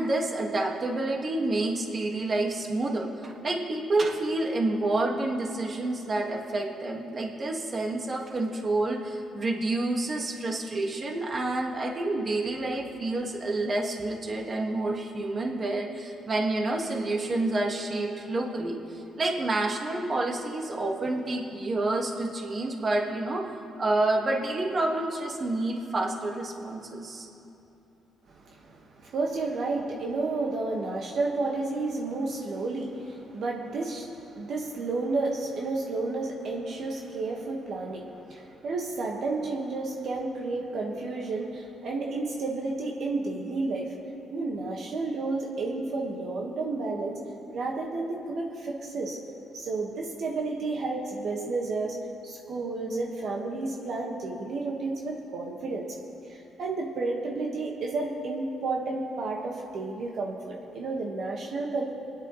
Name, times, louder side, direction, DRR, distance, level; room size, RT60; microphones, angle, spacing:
voice 1, 0.0-23.4 23.8-27.3, right 2 dB, 40° right, 0 dB, 1.7 m, -29 dB
voice 2, 28.4-43.9 44.3-47.2 47.5-49.2 49.5-52.0 52.2-56.0 56.3-61.9, right 3 dB, 65° right, -1 dB, 1.6 m, -31 dB
26.5 x 10.5 x 3.2 m, 2.9 s
cardioid pair, 90°, 0 cm